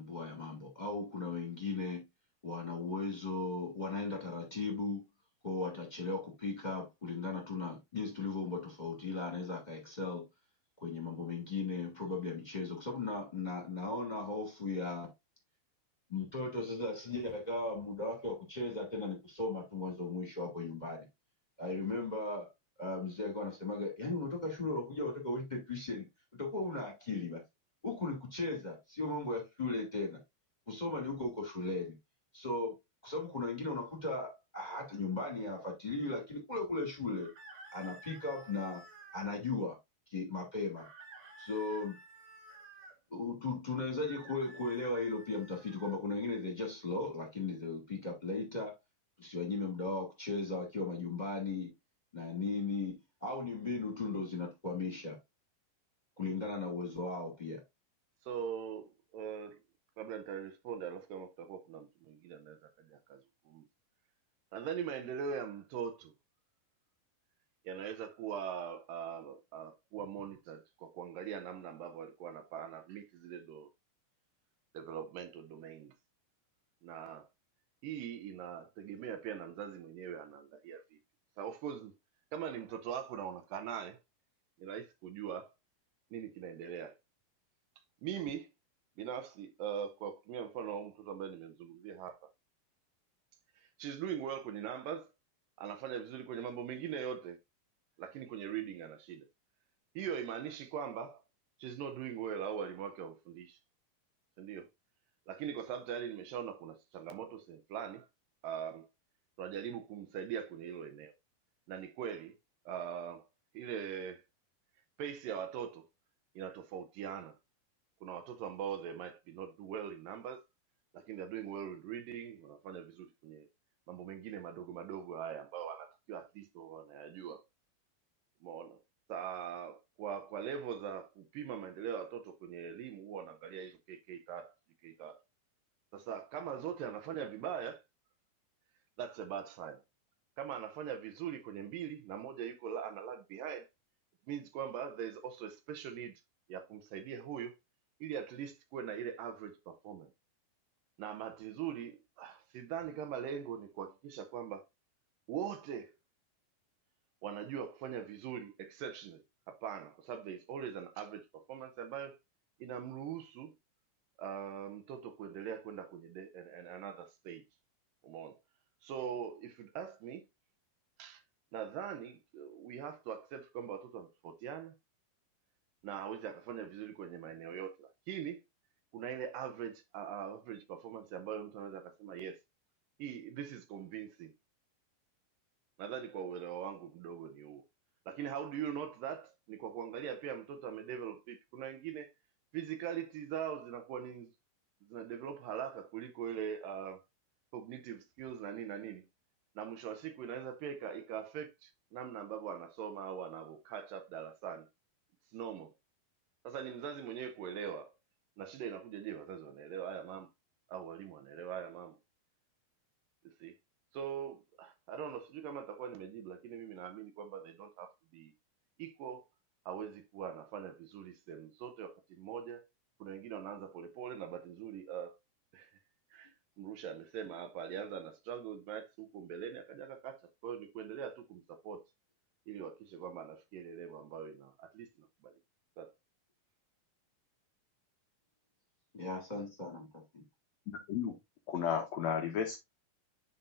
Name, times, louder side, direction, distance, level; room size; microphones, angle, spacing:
voice 1, 0.0-2.0 2.4-5.0 5.4-10.2 10.8-15.1 16.1-21.0 21.6-22.5 22.8-26.0 26.3-27.4 27.8-30.2 30.7-31.9 32.3-32.7 33.0-37.3 37.7-38.8 39.1-39.7 40.1-40.9 41.4-41.9 43.1-48.7 49.2-51.7 52.1-55.1 56.2-57.6 238.9-239.9 240.1-240.2, left 3 dB, 15° left, 1.5 m, -37 dB
sound 1, 37.1-39.4 40.8-43.0 43.9-46.0, right 2 dB, 60° right, 1.4 m, -53 dB
voice 2, 58.2-59.6 60.0-63.7 64.5-66.1 67.6-73.7 74.7-75.9 76.8-77.3 77.8-81.0 81.4-81.9 82.3-84.0 84.6-85.5 86.1-87.0 88.0-88.5 89.0-92.3 93.6-95.1 95.6-97.4 98.0-99.3 100.0-101.2 101.6-103.6 104.4-104.7 105.3-108.1 108.4-108.9 109.4-111.1 111.7-112.4 112.7-113.3 113.5-114.2 115.0-115.9 116.4-117.4 118.0-120.4 120.9-123.5 123.9-127.4 128.4-128.8 129.1-134.5 134.8-135.2 135.9-137.8 139.0-139.8 140.4-143.7 144.3-146.2 146.5-147.6 148.0-150.1 151.0-154.6 155.3-155.9 157.2-162.2 162.6-163.5 164.2-167.4 168.0-168.4 168.8-170.2 171.0-171.2 171.5-174.7 175.8-178.4 178.9-182.4 183.0-184.3 185.8-187.6 188.1-192.1 192.5-194.3 194.8-197.0 197.5-199.0 199.6-204.7 205.3-205.7 206.4-207.9 208.4-210.3 210.7-212.0 213.3-213.6 213.9-218.3 218.8-219.2 219.7-222.7 223.0-225.1 225.5-225.7 226.1-231.8 232.5-235.3 235.8-235.9, right 8 dB, 75° right, 2.3 m, -42 dB
voice 3, 240.7-241.1 241.5-242.6, left 8 dB, 75° left, 1.5 m, -33 dB
11.0 x 4.2 x 2.5 m
omnidirectional pair, 4.2 m